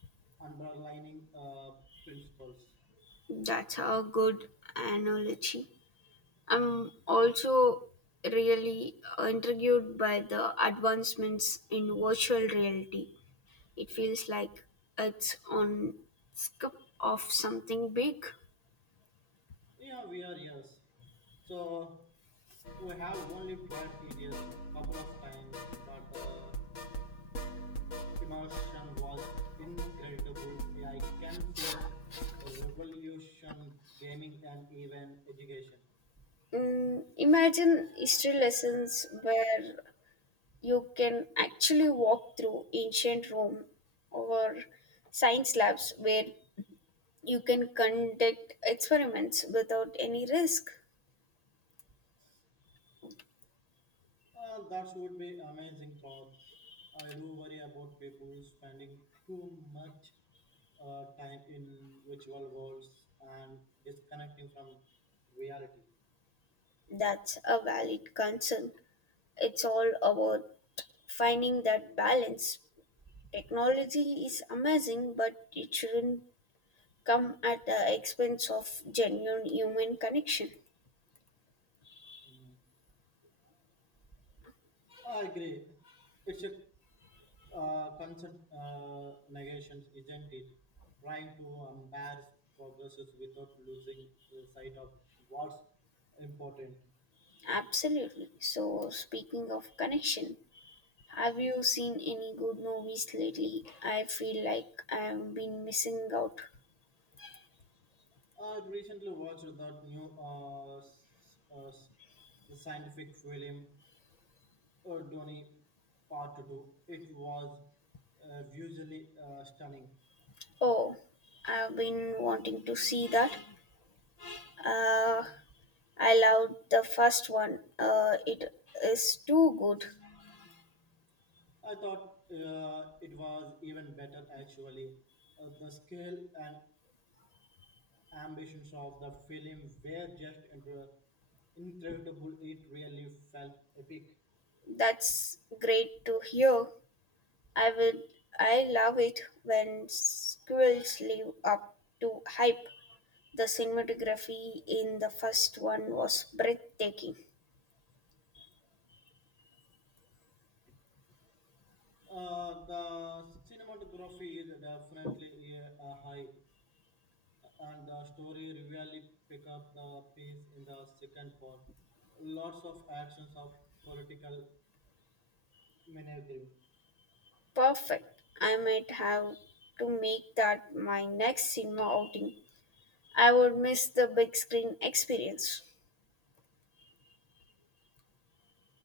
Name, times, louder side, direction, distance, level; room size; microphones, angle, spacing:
voice 1, 0.4-2.7 6.2-6.5 19.8-20.8 21.5-22.1 22.8-26.6 28.2-32.0 32.4-35.8 37.8-39.3 52.2-52.4 54.3-56.4 56.9-60.1 60.8-64.8 65.3-65.9 73.3-73.5 82.2-82.6 85.0-85.8 86.3-86.7 87.4-90.5 91.0-95.0 95.3-95.7 96.1-96.8 108.4-111.9 112.5-113.8 114.8-115.6 116.1-117.7 118.2-120.0 125.1-125.4 130.2-135.0 135.4-136.7 138.1-141.0 141.6-144.1 162.1-166.4 167.4-171.6 172.1-174.6 175.9-176.6, left 1 dB, 5° left, 2.1 m, -46 dB
voice 2, 3.3-4.5 4.7-5.7 6.5-7.8 8.2-13.1 13.8-14.5 15.0-15.9 16.4-18.4 31.6-31.9 32.2-32.6 36.5-39.8 40.6-43.7 44.1-44.7 45.1-46.3 47.2-48.4 48.6-50.8 53.0-53.1 56.7-56.9 66.9-68.7 69.4-70.4 70.8-72.6 73.3-76.2 77.1-80.5 82.0-82.3 84.9-85.0 97.4-100.3 100.7-100.8 101.1-106.5 107.2-107.4 120.6-121.0 121.4-123.5 124.2-125.4 126.0-130.5 144.7-146.7 147.6-148.0 148.3-151.6 152.0-152.8 153.3-157.1 158.4-158.5 165.0-165.1 177.6-178.0 178.4-179.4 179.8-182.3 183.1-185.6, left 2 dB, 35° left, 0.8 m, -30 dB
sound 1, 22.6-32.9, right 2 dB, 65° left, 1.6 m, -41 dB
28.5 x 19.5 x 2.6 m
omnidirectional pair, 1.5 m